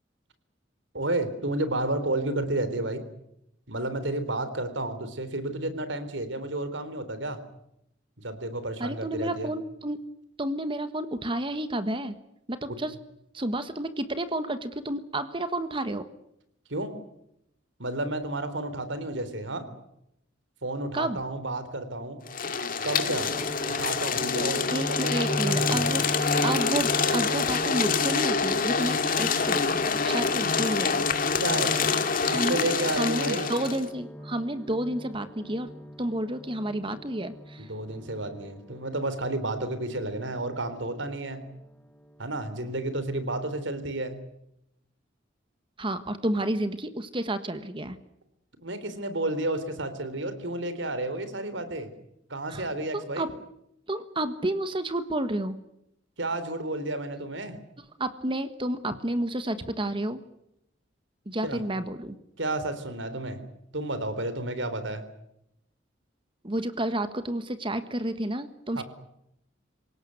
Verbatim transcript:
ओए, तू मुझे बार बार कॉल क्यों करती रहती है भाई? मतलब मैं तेरी बात करता हूँ तुझसे, फिर भी तुझे इतना टाइम चाहिए क्या? मुझे और काम नहीं होता क्या? जब देखो परेशान अरे तूने करती मेरा रहती है। फोन तुम तुमने मेरा फोन उठाया ही कब है? मैं तो उठ। जस्ट सुबह से तुम्हें कितने फोन कर चुकी हूँ, तुम अब मेरा फोन उठा रहे हो? क्यों? मतलब मैं तुम्हारा फोन उठाता नहीं हूँ जैसे? हाँ, फोन कब? उठाता हूँ, बात करता हूँ। कब क्या? उठाता हूँ और एक एक मिनट, अब वो अब वो अब वो बातें मुझसे नहीं होती, वो तुम्हारे एक्स से होती है, शायद तुम भूल गए हो। क्या है? हमने मुझे लेके आ रही है हमने भाई। दो दिन से हमने दो दिन से बात नहीं की और तुम बोल रहे हो कि हमारी बात हुई है। दो दिन से बात नहीं है? तुम्हें तो बस खाली बातों के पीछे लगना है, और काम तो होता नहीं है। है ना, जिंदगी तो सिर्फ बातों से चलती है। हाँ, और तुम्हारी जिंदगी उसके साथ चल रही है। तुम्हें किसने बोल दिया उसके साथ चल रही है? और क्यों लेके आ रहे हो ये सारी बातें? कहाँ से आ गई एक्स तुम भाई? अब तुम अब भी मुझसे झूठ बोल रहे हो। क्या झूठ बोल दिया मैंने तुम्हें? तुम अपने तुम अपने मुंह से सच बता रहे हो या क्या? फिर मैं बोलूं? क्या सच सुनना है तुम्हें? तुम बताओ पहले, तुम्हें क्या पता है? वो जो कल रात को तुम मुझसे चैट कर रहे थे ना, तुम हाँ।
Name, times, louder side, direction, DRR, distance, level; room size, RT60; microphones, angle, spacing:
voice 1, 0.9-3.0 3.7-7.4 8.2-9.5 16.7-16.9 17.8-19.7 20.6-22.2 22.8-23.3 23.7-26.0 31.4-31.9 32.3-33.5 37.6-41.4 42.2-44.2 48.6-51.9 52.3-53.3 56.2-57.6 61.4-61.6 62.4-63.4 63.7-65.0 68.7-68.8, right 2 dB, 80° right, 11 dB, 3.8 m, -31 dB
voice 2, 8.8-10.1 10.4-12.2 12.5-13.0 13.3-16.0 20.9-21.2 24.7-31.1 32.2-32.5 32.9-35.7 36.0-37.7 45.8-48.0 52.5-52.6 52.9-53.3 53.9-55.6 58.0-60.2 61.2-62.2 66.4-68.8, right 1 dB, 30° right, 11 dB, 1.4 m, -30 dB
sound 1, 22.3-33.8, left 5 dB, 50° left, 2.1 m, -26 dB
sound 2, 23.1-41.6 41.9-42.9, equal, 10° left, 1.3 m, -39 dB
27.5 x 18.0 x 9.4 m, 0.80 s
head